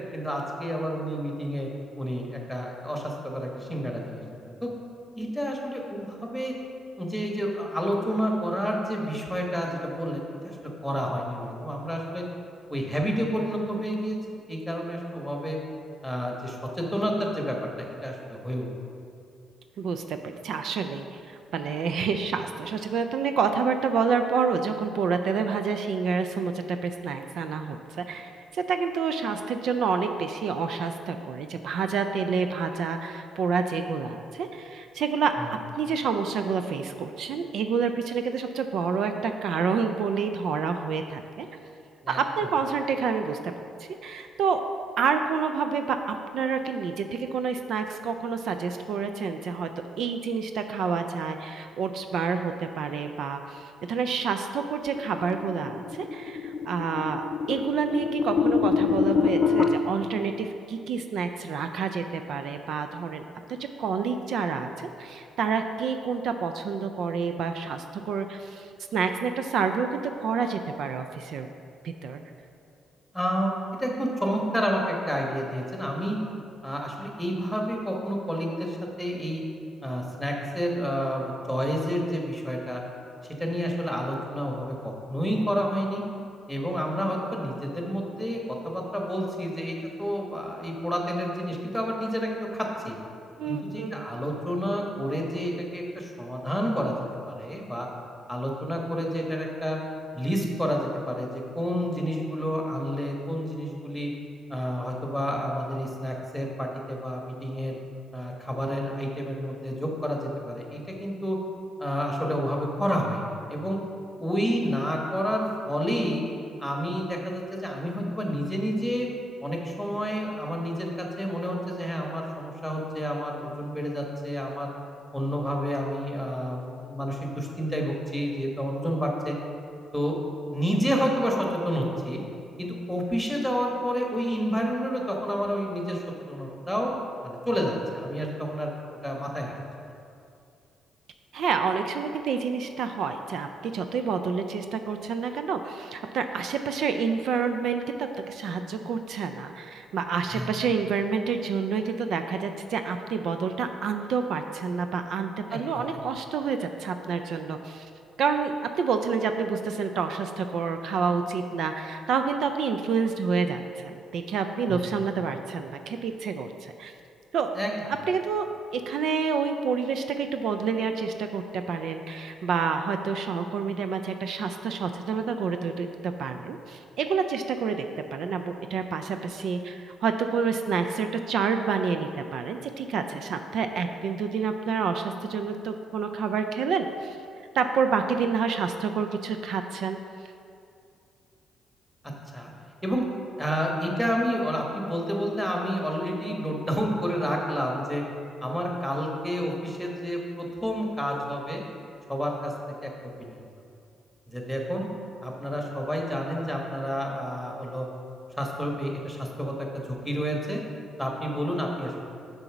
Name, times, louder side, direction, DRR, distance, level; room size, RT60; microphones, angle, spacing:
voice 1, 0.1-1.7 2.0-4.7 5.1-6.5 7.0-12.2 12.7-14.2 14.5-15.6 16.0-18.7 35.4-35.5 42.0-42.2 73.1-73.5 73.8-76.2 76.6-79.4 79.8-82.8 83.4-86.0 86.5-88.4 88.6-93.0 93.5-96.9 97.2-97.9 98.3-99.8 100.1-104.1 104.5-107.7 108.1-111.4 111.8-113.8 114.2-116.2 116.6-119.1 119.4-124.7 125.1-129.3 129.9-130.2 130.5-132.2 132.6-136.0 136.3-137.0 137.2-138.7 139.0-139.5 150.3-150.5 155.5-155.8 164.7-164.8 167.5-167.8 192.3-192.5 192.8-193.0 193.4-198.0 198.4-201.6 202.1-202.5 202.8-203.4 204.3-204.9 205.2-207.9 208.4-210.6 211.0-212.0, equal, ahead, -1 dB, 1.2 m, -29 dB
voice 2, 19.8-35.3 35.8-41.5 42.1-43.5 43.8-44.6 45.0-49.7 50.0-63.2 63.8-71.5 71.8-72.2 93.4-94.0 141.3-157.9 158.2-166.9 167.3-167.5 167.9-168.5 168.7-177.8 178.1-187.2 187.5-190.0, right 5 dB, 70° right, 7 dB, 0.3 m, -28 dB
sound 1, 55.0-59.7, left 6 dB, 30° left, 0.5 m, -25 dB
6.8 x 4.0 x 6.0 m, 2.5 s
cardioid pair, 90°, 0 cm